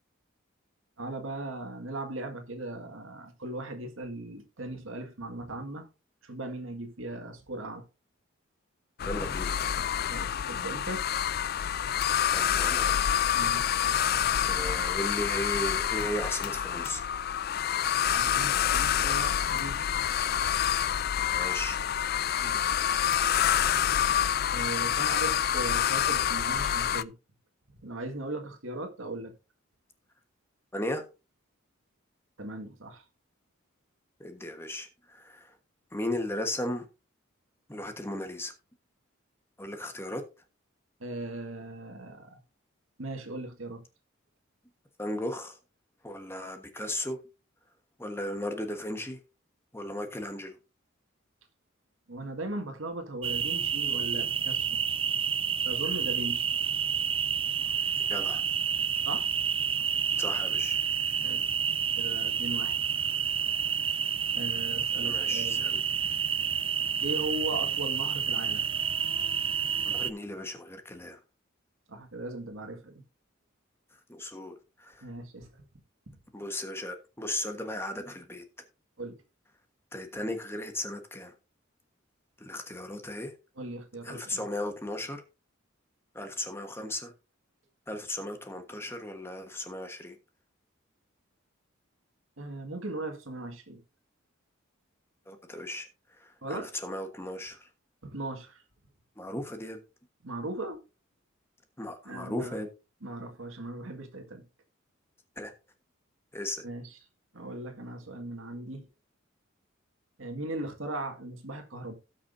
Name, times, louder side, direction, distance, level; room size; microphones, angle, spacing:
voice 1, 1.0-5.9 6.2-7.8 10.1-11.1 13.3-14.0 18.1-20.0 22.4-22.9 24.5-27.1 27.8-29.3 32.4-33.0 41.0-42.4 43.0-43.8 52.1-54.8 55.6-56.5 58.2-58.3 59.0-59.3 61.2-61.5 62.0-62.8 64.3-65.6 67.0-68.7 71.9-73.0 75.0-75.5 79.0-79.1 83.6-84.5 92.4-93.8 96.4-96.7 98.0-98.6 100.2-100.8 102.0-102.6 103.0-104.4 106.6-107.0 107.3-108.9 110.2-111.9, right 2 dB, 80° right, 2.0 m, -38 dB
sound 1, 9.0-27.0, left 9 dB, 50° left, 0.4 m, -27 dB
voice 2, 9.0-9.5 12.3-13.0 14.4-17.0 21.3-21.8 30.7-31.0 34.2-35.5 35.9-36.8 37.7-38.5 39.6-40.2 45.0-45.6 46.0-47.2 48.0-49.2 49.7-50.5 58.1-58.4 60.2-60.8 65.0-65.8 69.8-71.2 74.1-75.0 76.3-78.4 79.9-81.3 82.4-83.3 84.0-85.2 86.1-87.1 87.9-90.2 95.3-95.9 96.2-97.7 99.2-99.8 101.8-102.7 105.4-105.5 106.3-106.6, left 1 dB, 10° left, 1.3 m, -36 dB
sound 2, 53.2-70.1, right 7 dB, 25° right, 0.5 m, -29 dB
17.5 x 6.1 x 2.7 m
head